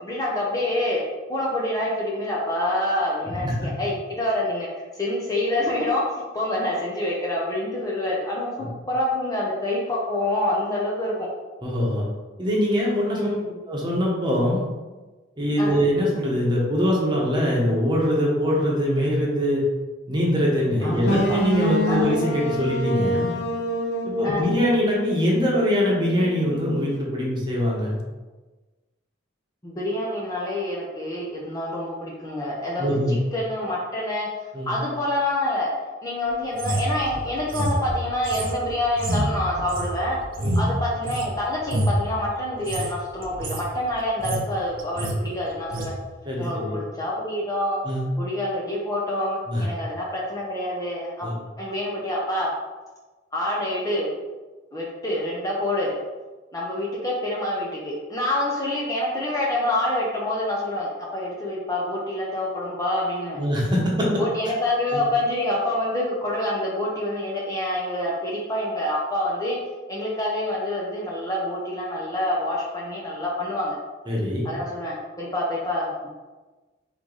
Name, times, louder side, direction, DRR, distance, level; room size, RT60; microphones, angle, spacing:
voice 1, 0.0-1.0 1.3-6.0 6.3-11.3 13.1-13.6 15.6-15.7 20.8-21.4 21.9-22.1 24.2-24.5 29.6-34.3 34.7-35.7 36.0-40.2 40.6-45.9 46.4-47.8 48.2-51.3 51.6-52.5 53.3-54.1 54.7-55.9 56.5-63.4 64.1-69.6 69.9-73.8 74.4-76.1, left 1 dB, 20° left, -4 dB, 0.6 m, -27 dB
voice 2, 11.6-12.0 12.4-13.2 13.7-14.6 15.4-19.6 20.1-23.3 24.0-27.9 32.8-33.1 34.5-34.7 40.4-40.6 46.2-46.7 47.8-48.0 49.5-49.6 51.2-51.3 63.3-64.1 64.9-65.0 74.1-74.4, equal, 25° right, -4 dB, 1.0 m, -23 dB
sound 1, 21.0-26.9, left 1 dB, 60° left, 0.5 m, -27 dB
sound 2, 36.6-41.3 41.6-42.1 42.6-42.9 43.2-43.7 44.0-44.5 44.8-45.2 45.7-45.9, right 1 dB, 50° right, 0.6 m, -27 dB
3.8 x 3.2 x 3.9 m, 1.2 s
head